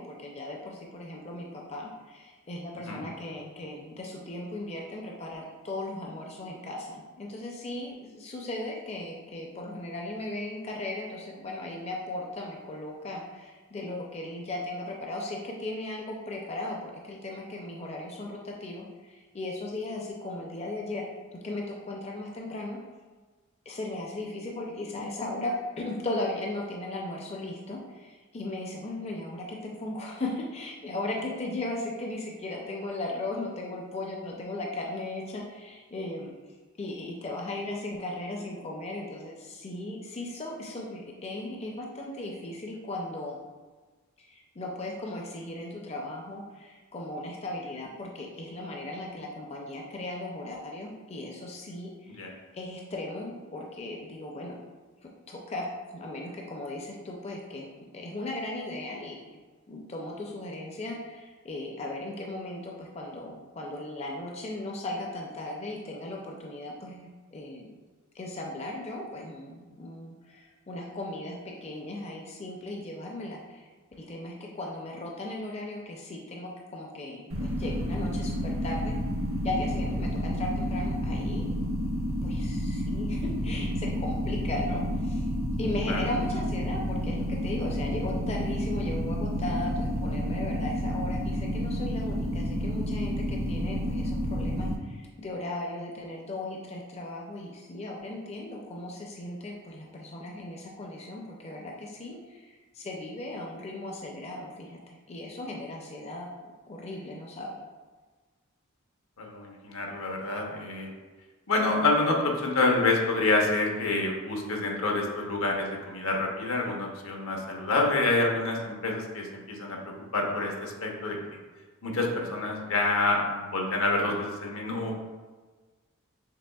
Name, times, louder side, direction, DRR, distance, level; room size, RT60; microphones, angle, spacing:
voice 1, 0.0-22.8 23.7-36.3 36.8-43.4 44.2-54.6 55.0-55.6 55.9-59.4 59.7-67.7 68.1-73.7 74.0-78.9 79.4-81.6 82.2-85.3 85.6-106.3 106.7-107.6, left 2 dB, 30° left, -1 dB, 0.4 m, -37 dB
sound 1, 77.3-94.8, equal, 70° right, 0.7 m, -30 dB
voice 2, 109.2-110.9 111.5-119.8 120.1-121.2 121.8-124.9, left 2 dB, 80° left, 0 dB, 0.8 m, -27 dB
6.7 x 3.2 x 2.3 m, 1.3 s
head